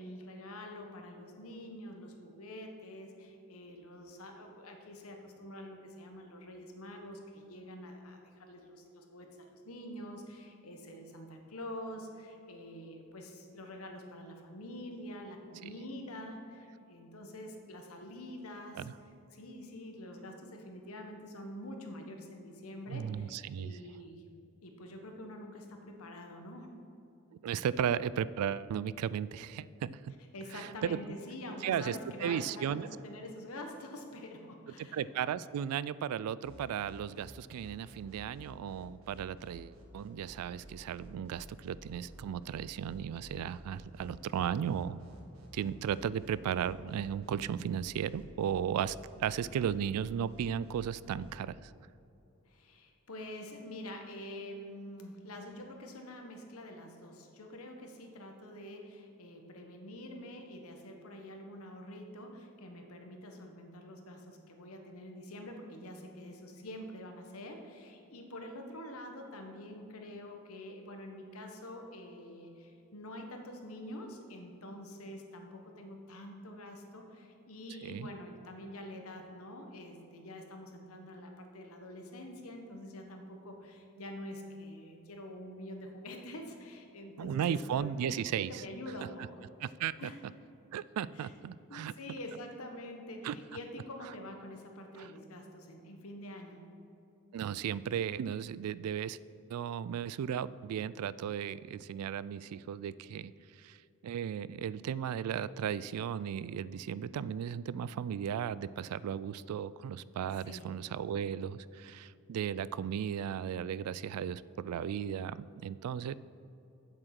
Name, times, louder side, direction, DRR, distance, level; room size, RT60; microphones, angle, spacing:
voice 1, 0.0-18.9 19.3-24.2 24.6-26.7 30.3-35.0 52.5-87.6 87.9-88.2 88.5-89.4 90.0-90.2 91.2-91.3 91.7-96.6 110.4-110.7, left 1 dB, 75° left, 3 dB, 1.2 m, -46 dB
voice 2, 22.9-23.8 27.4-30.1 30.5-31.0 31.6-32.9 34.8-45.1 45.5-51.7 77.8-78.1 87.2-88.6 89.6-90.1 90.7-91.9 93.2-93.4 95.0-95.1 97.3-99.2 99.5-103.8 104.0-116.1, right 8 dB, 90° right, 18 dB, 0.3 m, -35 dB
sound 1, 36.4-51.4, equal, 70° right, 1.4 m, -53 dB
8.0 x 7.4 x 6.0 m, 2.8 s
head